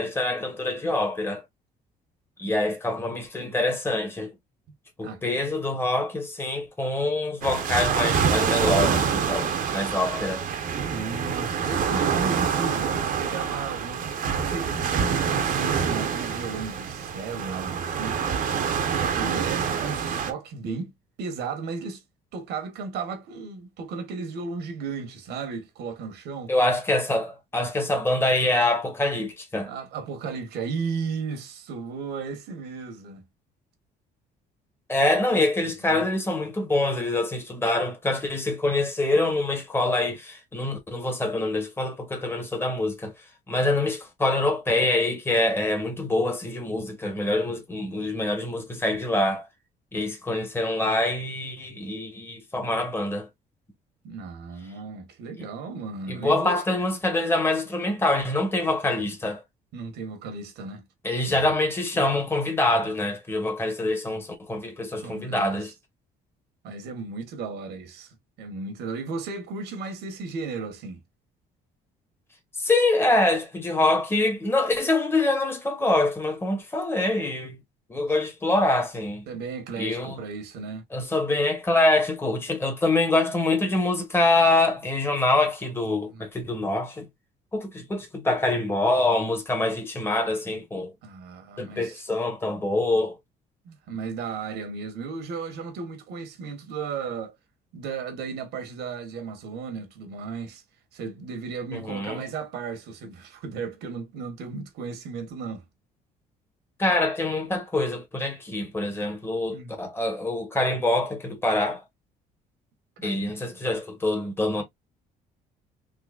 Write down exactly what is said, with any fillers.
Essa era cantora de ópera. E aí ficava uma mistura interessante. Tipo, o Ah, peso do rock, assim, com os vocais mais, mais melódicos, sabe? Mais ópera. e ela, não sei se você assistiu aquele Violão de César lá no YouTube, é, é um rock bem pesado, mas eles tocavam e cantavam com, tocando aqueles violões gigantes, sabe? Que coloca no chão. Eu acho que essa, acho que essa banda aí é a Apocalíptica. A- Apocalíptica, isso, boa, esse mesmo. É, não, e aqueles caras, eles são muito bons, eles assim estudaram, porque eu acho que eles se conheceram numa escola aí, eu não, eu não vou saber o nome da escola porque eu também não sou da música, mas é numa escola europeia aí que é, é muito boa, assim, de música, os melhores, mús- os melhores músicos saem de lá, e eles se conheceram lá e, e formaram a banda. Ah, que legal, E mano. boa parte E das músicas deles é mais instrumental, eles não têm vocalista. não tem vocalista, né? Eles geralmente chamam convidados, né? Tipo, os vocalistas deles são, são convi- pessoas São convidados. convidadas. Mas é muito da hora isso. É muito da hora. E você curte mais desse gênero, assim? Sim, é, tipo, de rock. Não, esse é um dos gêneros que eu gosto, mas como eu te falei, eu gosto de explorar, assim. É bem eclético Eu, pra isso, né? eu sou bem eclético. Eu ti- eu também gosto muito de música regional aqui do, aqui do norte. Quando escuto escutar carimbó, música mais ritmada, assim, com Ah, mas, percussão, tambor. mas da área mesmo. Eu já, já não tenho muito conhecimento da, da, daí na parte da, de Amazônia e tudo mais. Você deveria me colocar Uhum. mais a par, se você puder, porque eu não, não tenho muito conhecimento, não. Cara, tem muita coisa por aqui. Por exemplo, Hum. a- a- o carimbó, que é aqui do Pará. Ele, não sei se tu já escutou Dona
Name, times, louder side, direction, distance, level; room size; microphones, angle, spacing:
voice 1, 0.0-1.4 2.4-4.3 5.0-10.4 26.5-29.7 34.9-43.1 43.5-49.5 49.9-53.3 56.1-59.4 61.0-65.7 72.6-77.6 77.9-79.3 79.8-80.2 80.9-87.1 87.5-90.9 91.6-93.2 101.7-102.2 106.8-111.8 113.0-114.6, left 2 dB, 15° left, 1.3 m, -25 dB
sound 1, 7.4-20.3, right 7 dB, 55° right, 0.8 m, -26 dB
voice 2, 10.8-18.2 19.0-20.9 21.2-22.0 22.3-26.5 29.7-33.2 35.9-36.0 54.0-56.6 59.7-60.9 61.3-61.5 65.0-65.7 66.6-71.0 79.3-80.8 86.1-86.2 91.0-92.0 93.6-97.4 97.7-100.6 100.9-105.6 109.5-109.9 113.0-113.3, right 5 dB, 80° right, 1.3 m, -35 dB
3.9 x 2.9 x 2.3 m
cardioid pair, 110°, 17 cm